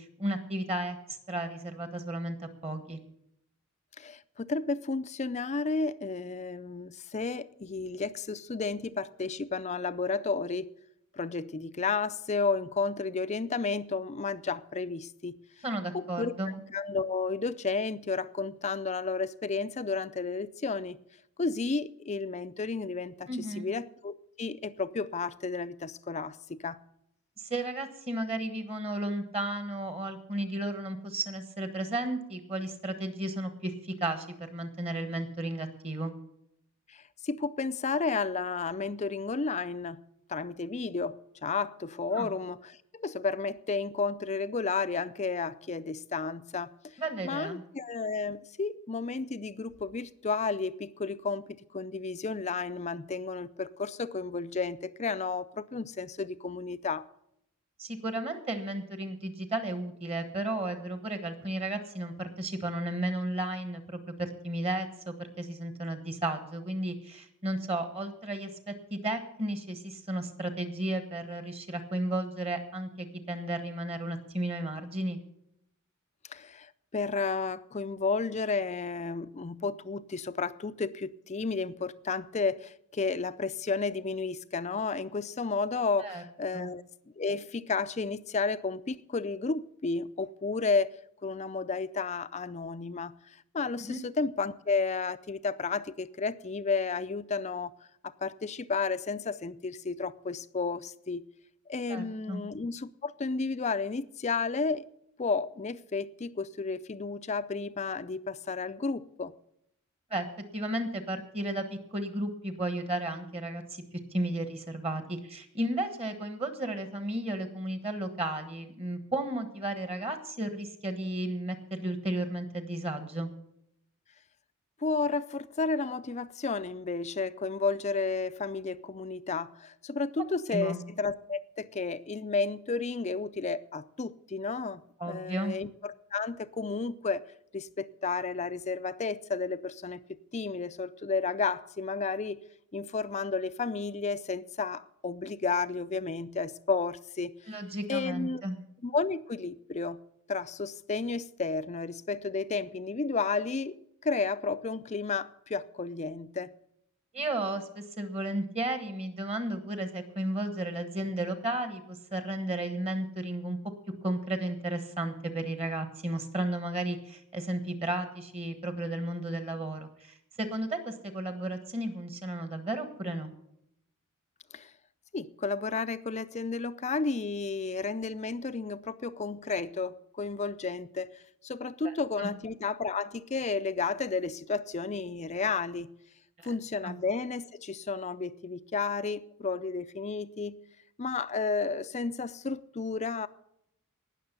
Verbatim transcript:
un'attività extra riservata solamente a pochi. Potrebbe funzionare, ehm, se gli ex studenti partecipano a laboratori, progetti di classe o incontri di orientamento, ma già previsti, Sono oppure d'accordo. affiancando i docenti o raccontando la loro esperienza durante le lezioni. Così il mentoring diventa accessibile Mh-mh. a tutti e proprio parte della vita scolastica. Se i ragazzi magari vivono lontano o alcuni di loro non possono essere presenti, quali strategie sono più efficaci per mantenere il mentoring attivo? Si può pensare alla mentoring online tramite video, chat, Ah, forum e questo permette incontri regolari anche a chi è a distanza, bella ma idea. anche sì, momenti di gruppo virtuali e piccoli compiti condivisi online mantengono il percorso coinvolgente e creano proprio un senso di comunità. Sicuramente il mentoring digitale è utile, però è vero pure che alcuni ragazzi non partecipano nemmeno online proprio per timidezza o perché si sentono a disagio. Quindi non so, oltre agli aspetti tecnici, esistono strategie per riuscire a coinvolgere anche chi tende a rimanere un attimino ai margini? Per eh, coinvolgere mm, un po' tutti, soprattutto i più timidi, è importante che la pressione diminuisca, no, e in questo modo, Certo. ehm, s è efficace iniziare con piccoli gruppi, oppure con una modalità anonima, ma allo Mh-mh. stesso tempo anche attività pratiche e creative aiutano a partecipare senza sentirsi troppo esposti. Certo. Ehm, un supporto individuale iniziale può in effetti costruire fiducia prima di passare al gruppo. Beh, effettivamente partire da piccoli gruppi può aiutare anche i ragazzi più timidi e riservati. Invece, coinvolgere le famiglie o le comunità locali, mm, può motivare i ragazzi o rischia di metterli ulteriormente a disagio? Può rafforzare la motivazione invece, coinvolgere famiglie e comunità, soprattutto se Ottimo, si trasmette che il mentoring è utile a tutti, no, ehm, ovvio. è importante comunque rispettare la riservatezza delle persone più timide, soprattutto dei ragazzi, magari informando le famiglie senza obbligarli ovviamente a esporsi. Ehm, Logicamente. un buon equilibrio tra sostegno esterno e rispetto dei tempi individuali crea proprio un clima più accogliente. Io spesso e volentieri mi domando pure se coinvolgere le aziende locali possa rendere il mentoring un po' più concreto e interessante per i ragazzi, mostrando magari esempi pratici proprio del mondo del lavoro. Secondo te queste collaborazioni funzionano davvero oppure no? Sì, collaborare con le aziende locali rende il mentoring proprio concreto, coinvolgente, soprattutto con Certo, attività pratiche legate a delle situazioni reali. Funziona certo. bene se ci sono obiettivi chiari, ruoli definiti, ma eh, senza struttura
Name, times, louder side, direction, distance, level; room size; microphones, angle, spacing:
voice 1, 0.0-3.0 15.6-16.6 23.3-23.7 27.4-36.1 42.1-42.3 47.0-47.6 57.8-75.2 86.0-86.2 86.5-86.7 93.8-94.0 101.9-102.4 110.1-110.3 110.5-113.8 114.1-123.3 130.5-130.8 135.0-135.6 147.5-148.6 157.1-163.6 164.0-173.3 182.2-182.3 186.4-186.5 186.8-187.0, right 1 dB, 25° right, 1.3 m, -34 dB
voice 2, 4.0-10.7 11.1-15.3 15.9-16.3 16.7-21.0 21.4-26.8 36.9-40.0 40.3-46.7 47.2-57.1 76.3-86.8 87.2-90.9 91.2-93.1 93.5-97.7 98.0-101.2 101.7-104.9 105.2-109.3 124.8-137.3 137.5-142.4 142.7-147.5 147.9-148.4 148.8-150.0 150.3-156.5 174.5-174.7 175.1-185.9 186.4-190.6 191.0-193.3, left 4 dB, 30° left, 0.5 m, -32 dB
18.5 x 6.6 x 6.8 m
head